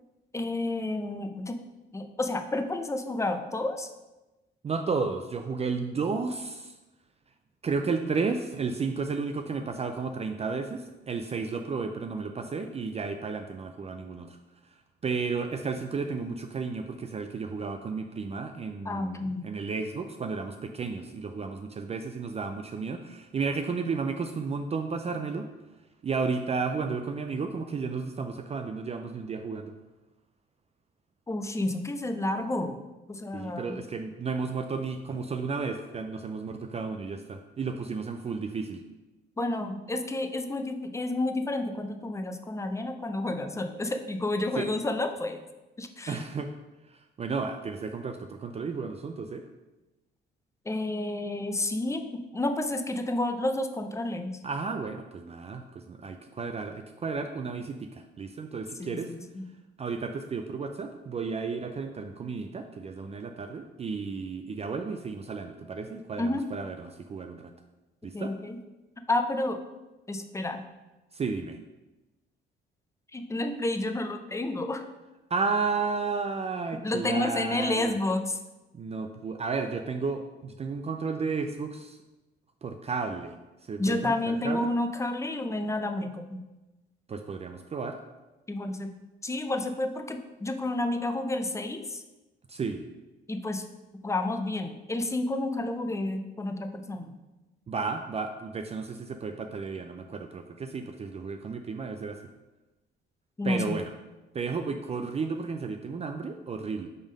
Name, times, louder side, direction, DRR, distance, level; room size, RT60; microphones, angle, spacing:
voice 1, 0.3-1.6 1.9-3.9 18.9-19.4 31.3-32.8 33.1-33.8 39.4-45.4 45.8-46.2 50.7-52.0 52.3-54.3 58.8-59.4 66.2-66.4 68.1-68.6 69.1-69.6 70.1-70.6 73.1-74.8 76.8-78.4 83.8-86.4 88.5-88.9 89.2-92.0 93.3-93.6 94.0-97.1 103.4-103.8, left 2 dB, 15° left, 6 dB, 0.6 m, -30 dB
voice 2, 4.6-6.7 7.6-14.4 15.0-25.5 26.0-29.7 33.3-38.8 44.6-44.7 46.1-46.5 46.9-49.4 54.4-59.1 59.8-67.5 68.0-68.3 71.1-71.6 75.3-77.9 78.7-82.0 82.6-83.3 83.7-84.7 87.1-88.0 92.5-92.8 97.7-102.2 103.4-103.9 104.3-106.9, right 4 dB, 30° right, 6 dB, 0.4 m, -33 dB
5.4 x 3.6 x 5.2 m, 1.1 s
cardioid pair, 90°, 20 cm